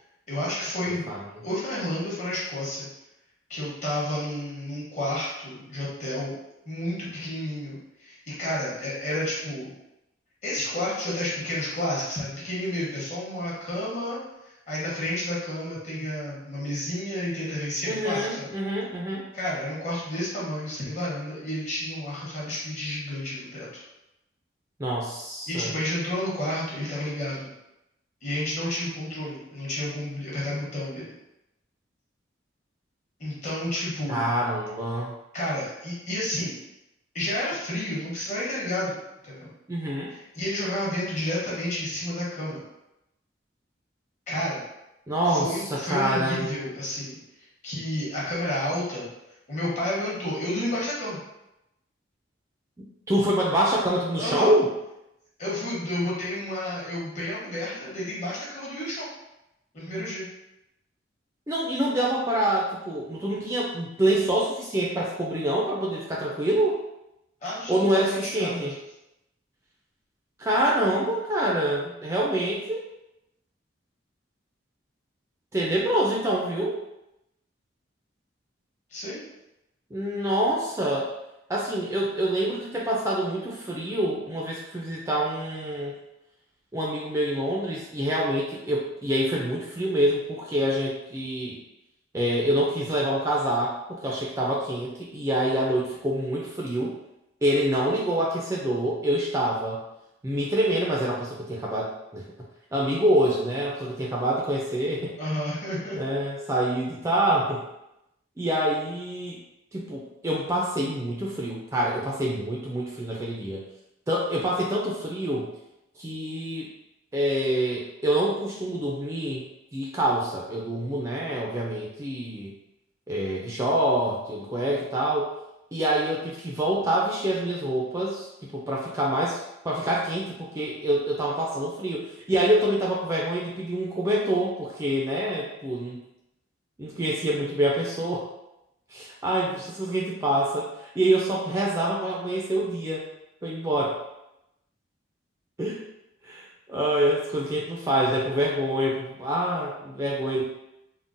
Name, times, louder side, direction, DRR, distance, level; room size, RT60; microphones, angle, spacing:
voice 1, 0.3-1.1 1.4-2.9 3.5-6.3 6.7-9.7 10.4-18.5 19.3-23.8 25.5-27.5 28.2-31.1 33.2-34.3 35.3-36.6 37.1-39.0 39.2-39.5 40.1-42.6 44.3-44.6 45.3-47.2 47.6-49.1 49.5-51.2 54.2-54.5 55.4-59.1 59.7-60.3 67.4-68.7 78.9-79.2 105.2-106.0, left 1 dB, 40° left, -6 dB, 1.0 m, -31 dB
voice 2, 0.9-1.2 16.0-16.1 17.9-19.3 24.8-25.7 34.1-35.1 39.7-40.1 45.1-46.6 53.1-54.7 59.9-60.0 61.5-66.7 67.7-68.7 70.4-72.8 75.5-76.7 79.9-81.1 81.5-86.0 86.7-91.6 92.1-96.9 97.4-99.8 100.2-102.2 102.7-105.1 105.9-107.6 108.4-109.4 109.7-113.6 114.1-115.5 116.0-116.7 117.1-119.4 119.7-122.5 123.1-125.3 125.7-129.4 129.6-136.0 136.8-138.3 138.9-143.0 143.4-144.0 145.6-145.8 146.2-150.4, right 1 dB, 15° right, -4 dB, 0.3 m, -26 dB
3.6 x 2.0 x 2.5 m, 0.88 s
head